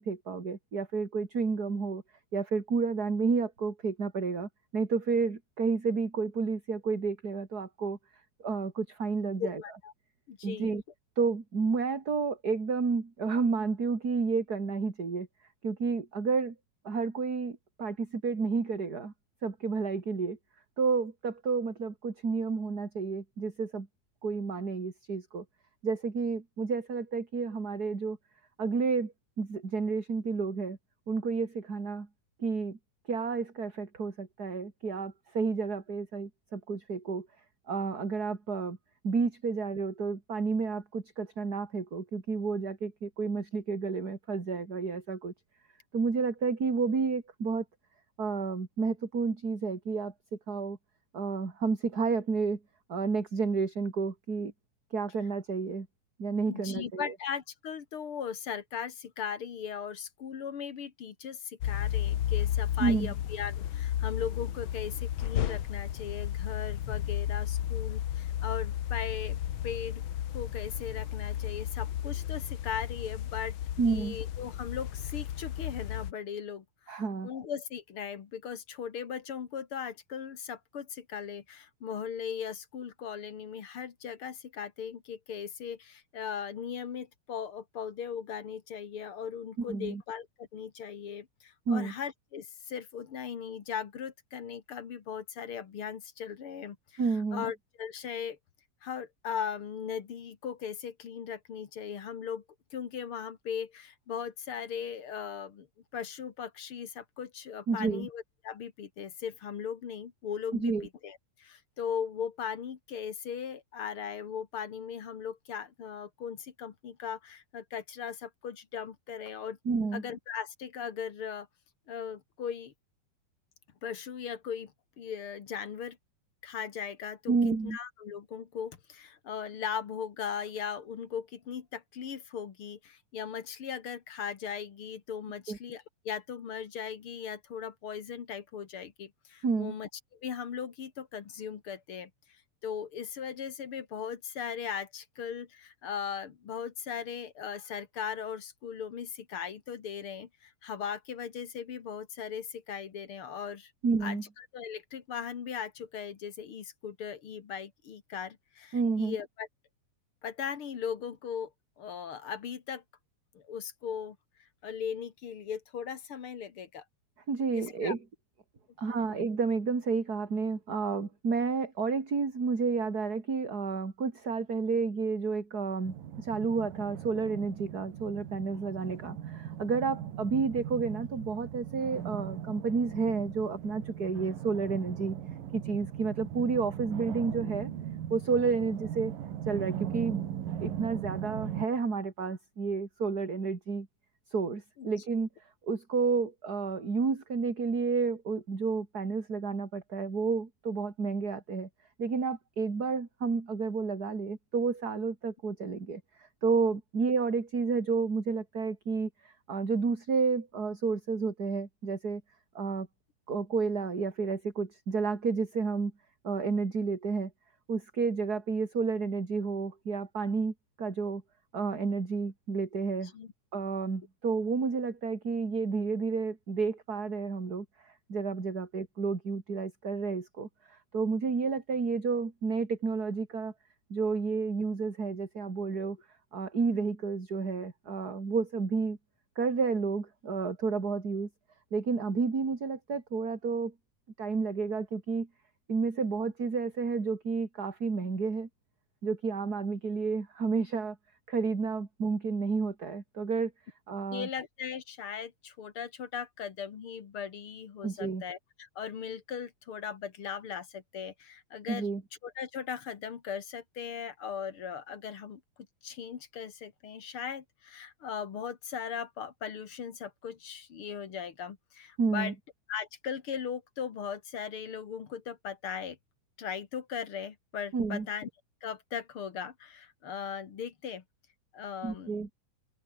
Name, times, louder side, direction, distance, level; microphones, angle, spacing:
voice 1, 0.0-2.0 2.3-8.0 8.4-9.6 10.4-10.8 11.2-15.3 15.6-16.5 16.8-19.1 19.4-20.4 20.8-23.9 24.2-25.4 25.8-28.2 28.6-29.1 29.4-30.8 31.1-32.1 32.4-32.8 33.1-37.3 37.7-38.8 39.0-45.3 45.9-47.6 48.2-50.1 50.5-50.8 51.1-52.6 52.9-54.5 54.9-55.9 56.2-57.1 62.8-63.1 73.8-74.2 76.9-77.3 89.7-90.0 91.7-91.9 97.0-97.4 107.7-108.1 110.5-110.9 119.6-120.0 127.3-127.8 135.5-135.6 139.4-139.7 153.8-154.2 158.7-159.2 167.3-168.0 168.8-185.1 185.5-187.7 188.1-189.1 189.5-190.2 190.6-193.9 194.3-195.3 195.6-201.7 202.0-212.2 212.5-212.9 213.3-215.9 216.2-217.3 217.7-221.2 221.5-223.1 223.5-233.5 233.9-236.0 236.3-239.0 239.4-241.3 241.7-243.7 244.2-245.3 245.7-248.5 249.0-251.0 251.3-253.5 253.9-254.3 257.8-258.2 261.7-262.0 272.0-272.3 277.7-278.1 281.8-282.3, right 4 dB, 30° right, 3.1 m, -31 dB
voice 2, 9.4-9.9 10.3-10.8 56.5-69.4 69.6-70.0 70.3-73.6 73.8-97.0 97.3-98.4 98.8-102.4 102.7-105.7 105.9-119.6 119.9-121.5 121.9-122.7 123.8-126.0 126.4-142.1 142.6-153.7 154.0-159.5 160.2-161.5 161.8-162.8 163.3-164.2 164.6-166.8 167.5-167.9 168.9-169.0 194.8-194.9 223.1-223.3 254.1-261.9 262.2-265.4 265.8-272.3 272.7-276.0 276.4-278.3 278.6-281.0 281.5-282.2, left 7 dB, 45° left, 2.3 m, -38 dB
sound 1, 61.6-76.1, left 11 dB, 85° left, 1.1 m, -33 dB
sound 2, 175.8-191.7, right 10 dB, 90° right, 3.5 m, -39 dB
omnidirectional pair, 3.8 m